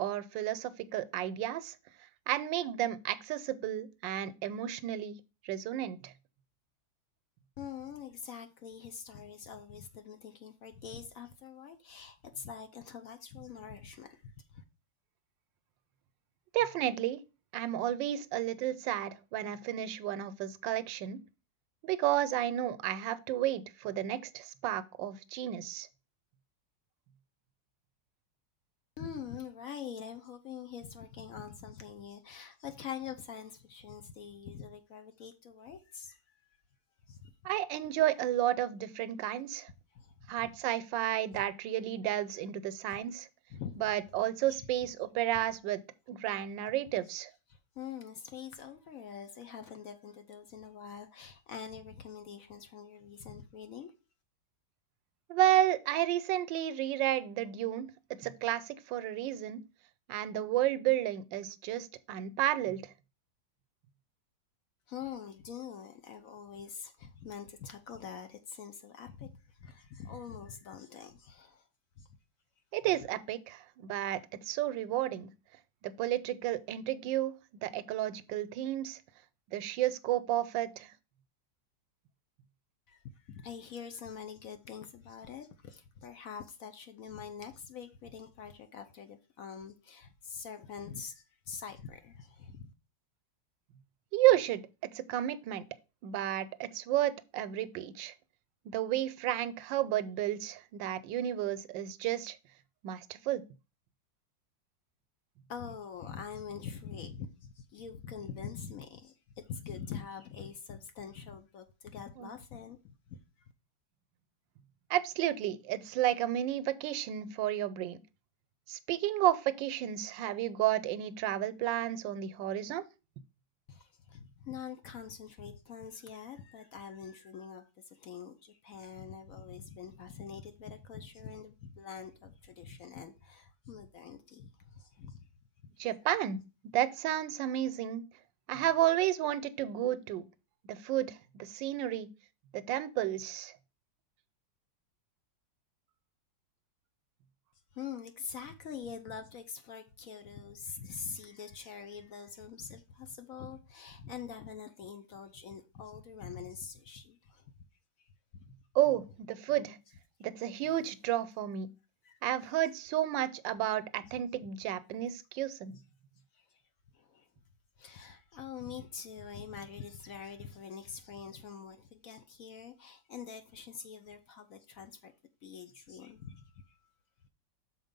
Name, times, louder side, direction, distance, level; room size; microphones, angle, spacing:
voice 1, 0.0-1.7 2.3-5.2 5.4-6.1 16.5-17.2 17.5-21.2 21.8-25.9 37.4-39.7 40.3-43.3 43.8-45.8 46.1-47.3 55.3-59.6 60.1-62.9 72.7-75.3 75.8-77.3 77.6-79.0 79.5-80.9 94.1-95.7 96.0-98.1 98.6-102.4 102.8-103.4 112.2-112.3 114.9-118.0 118.7-122.8 135.8-136.4 136.7-138.1 138.5-140.3 140.6-142.1 142.5-143.5 158.7-159.8 160.2-161.7 162.2-165.8, right 13 dB, 85° right, 1.3 m, -32 dB
voice 2, 7.6-14.6 29.0-36.2 37.1-37.3 39.9-40.3 41.3-41.4 42.9-43.0 43.5-43.8 44.5-44.7 47.5-53.9 64.9-71.7 72.0-72.1 82.9-92.7 105.5-113.5 123.7-135.3 147.7-157.5 158.0-158.5 162.0-162.6 166.3-166.6 166.9-167.3 167.8-175.1 175.4-176.8, left 7 dB, 65° left, 0.9 m, -45 dB
6.5 x 4.4 x 5.2 m
omnidirectional pair, 2.0 m